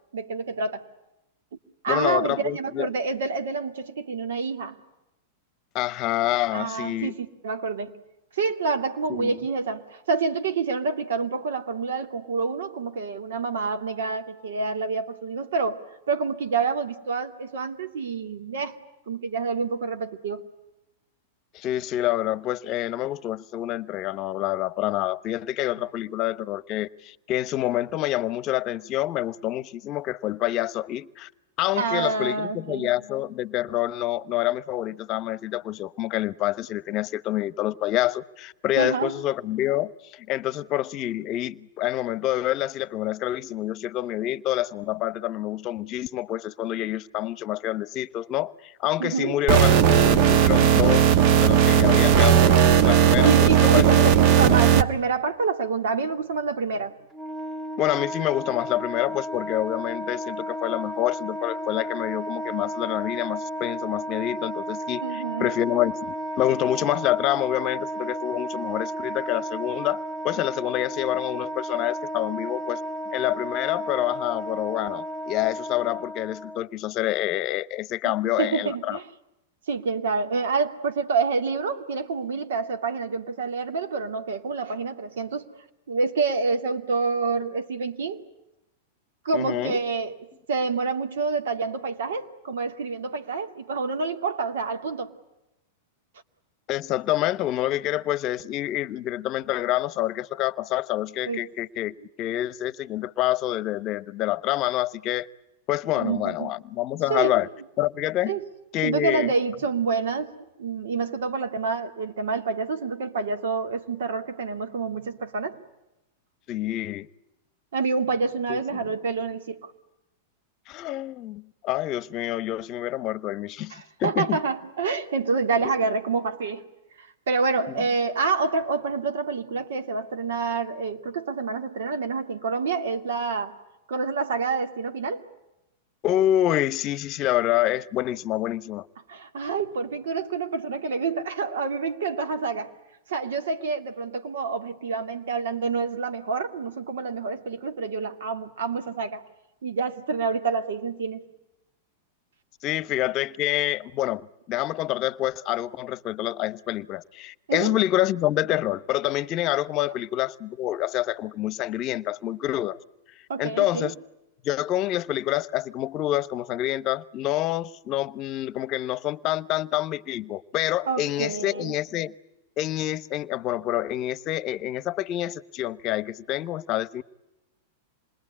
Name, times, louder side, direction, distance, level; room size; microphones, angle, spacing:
voice 1, 0.1-0.8 1.8-4.8 6.5-8.0 8.3-15.8 16.1-18.7 19.1-20.4 31.7-32.9 38.8-39.1 49.0-49.7 53.2-57.0 65.0-65.5 78.0-78.1 78.4-79.1 79.7-85.5 85.9-88.2 89.2-90.2 90.5-95.1 101.3-101.4 106.0-106.5 107.1-107.4 108.3-108.5 108.8-110.3 110.6-115.6 117.7-119.7 123.7-126.6 127.0-133.5 133.9-135.2 139.1-142.7 143.1-149.2 149.6-151.2 157.5-157.7 163.3-163.9 170.8-171.7, right 4 dB, 80° right, 2.4 m, -27 dB
voice 2, 1.9-2.9 5.7-7.1 9.1-9.4 21.5-31.3 31.6-51.0 51.4-54.6 57.8-72.8 73.1-79.0 89.3-89.8 96.7-105.3 105.7-107.5 107.8-108.4 108.7-109.3 116.5-117.1 118.5-118.8 120.7-124.4 125.6-125.7 136.0-138.8 152.6-154.2 154.5-162.8 163.4-163.9 164.4-172.1 172.6-177.0, left 14 dB, 40° left, 0.9 m, -27 dB
sound 1, 49.5-54.8, right 9 dB, 50° right, 1.4 m, -17 dB
Wind instrument woodwind instrument, 57.1-76.6, right 1 dB, 10° right, 2.0 m, -33 dB
27.5 x 21.0 x 9.8 m
hypercardioid pair, 120°, 0 cm